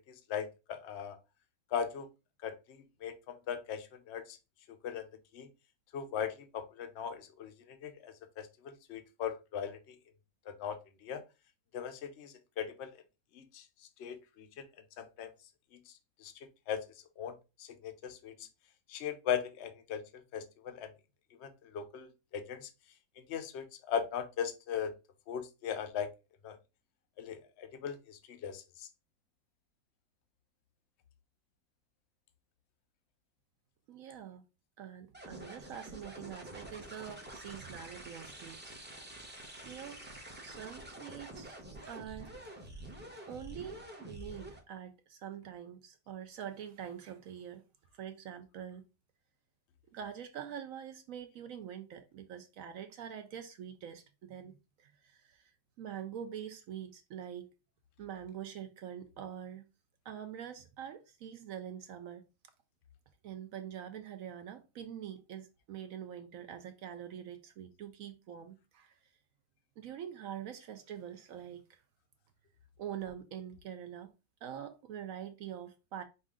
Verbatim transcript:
It is like uh, Kaju Katli made from the cashew nuts, sugar, and the ghee. Through widely popular now, it's originated as a festival sweet for loyalty in the North India. Diversity is incredible in each state, region, and sometimes each district has its own signature sweets shaped by the agricultural festival and even the local legends. India's sweets are not just uh, the foods; they are like you know edi- edible history lessons. Yeah, and another fascinating aspect is the seasonality of sweets. You know, some sweets are only made at some times or certain times of the year. For example, gajar ka halwa is made during winter because carrots are at their sweetest. Then mango based sweets like mango shirkan or amras are seasonal in summer. In Punjab and Haryana, pinni is made in winter as a calorie rich sweet to keep warm. During harvest festivals like Onam in Kerala, a variety of pa-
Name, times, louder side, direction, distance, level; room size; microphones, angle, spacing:
voice 1, 0.3-1.2 1.7-2.1 2.4-4.4 4.8-5.1 5.3-5.5 5.9-9.9 10.5-11.2 11.7-12.9 13.3-13.7 14.0-14.7 15.0-15.3 15.7-15.9 16.2-16.3 16.7-16.9 17.2-18.5 18.9-20.0 20.3-20.9 21.4-22.1 22.3-22.7 23.2-24.9 25.3-26.1 26.4-26.6 27.2-28.9, left 8 dB, 60° left, 0.7 m, -39 dB
voice 2, 33.9-34.4 34.8-38.8 39.1-39.3 39.6-40.0 40.4-41.6 41.8-42.3 43.3-47.6 47.9-48.9 49.9-55.5 55.8-57.5 58.0-59.7 60.0-62.3 63.2-69.0 69.8-71.8 72.8-74.1 74.4-76.0, right 9 dB, 75° right, 0.8 m, -45 dB
sound 1, 35.1-44.6, right 1 dB, 15° right, 0.4 m, -48 dB
5.4 x 2.5 x 3.5 m
omnidirectional pair, 1.9 m